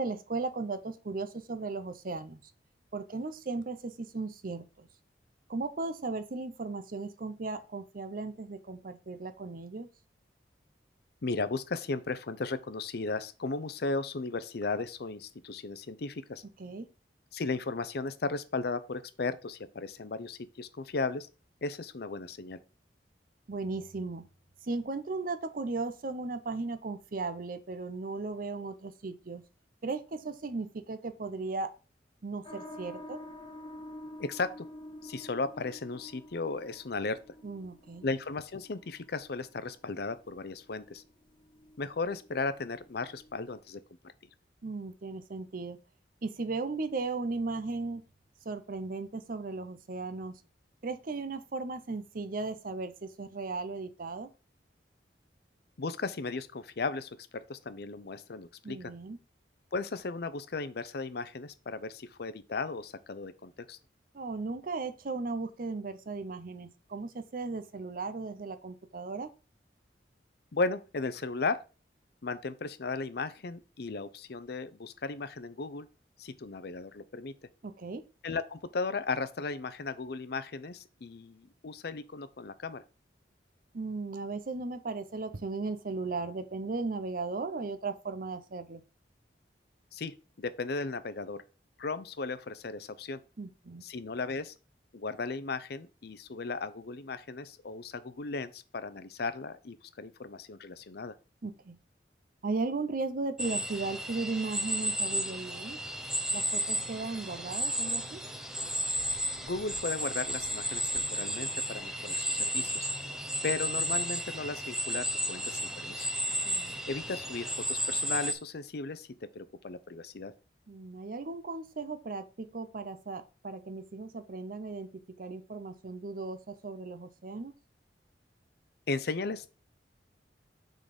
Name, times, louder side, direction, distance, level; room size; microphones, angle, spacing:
voice 1, 0.0-2.4 2.9-4.9 5.5-9.9 16.6-16.9 23.5-24.3 24.6-29.4 29.8-31.7 32.2-33.2 37.4-38.0 44.6-45.8 46.2-48.0 48.5-50.4 50.8-54.3 58.6-59.2 64.1-69.3 77.6-78.0 83.7-88.8 93.4-93.8 101.4-101.8 102.4-105.8 106.3-108.2 116.4-116.8 120.7-127.5, right 3 dB, 50° right, 0.6 m, -36 dB
voice 2, 11.2-16.4 17.3-21.3 21.6-22.6 34.2-34.7 35.0-37.2 38.0-41.0 41.8-43.8 55.8-58.9 59.7-63.8 70.5-71.6 72.2-75.9 76.2-77.3 78.2-82.8 89.9-91.4 91.8-93.2 93.8-94.5 94.9-101.1 109.4-112.9 113.4-116.1 116.9-119.1 119.3-120.3 128.9-129.5, left 3 dB, 65° left, 0.6 m, -36 dB
sound 1, 32.4-43.6, left 1 dB, 30° left, 1.0 m, -50 dB
sound 2, 103.4-118.3, equal, 5° right, 0.7 m, -33 dB
6.0 x 3.9 x 5.0 m
head